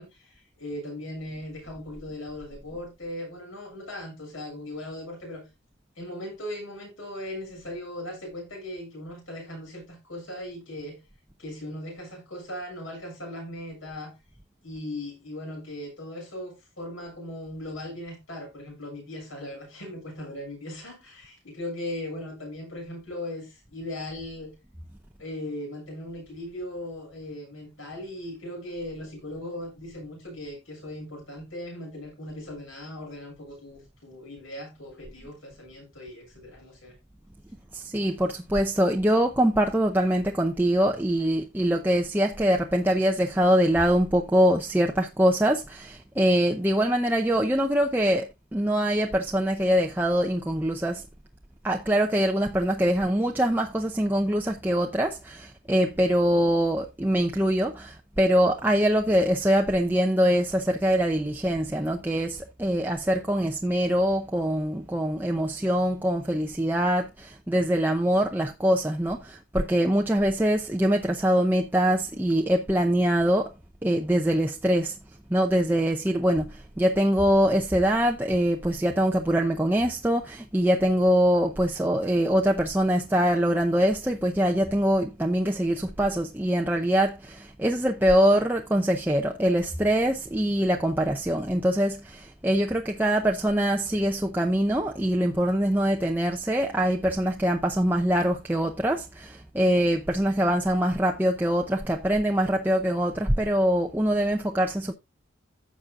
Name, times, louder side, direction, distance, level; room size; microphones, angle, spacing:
voice 1, 0.0-5.5 6.0-11.0 11.4-14.1 14.6-24.5 25.2-37.0, left 1 dB, 75° left, 7.2 m, -38 dB
voice 2, 37.7-51.0 51.6-73.5 73.8-75.0 75.3-104.9, equal, 10° right, 0.6 m, -23 dB
15.5 x 6.2 x 2.5 m
head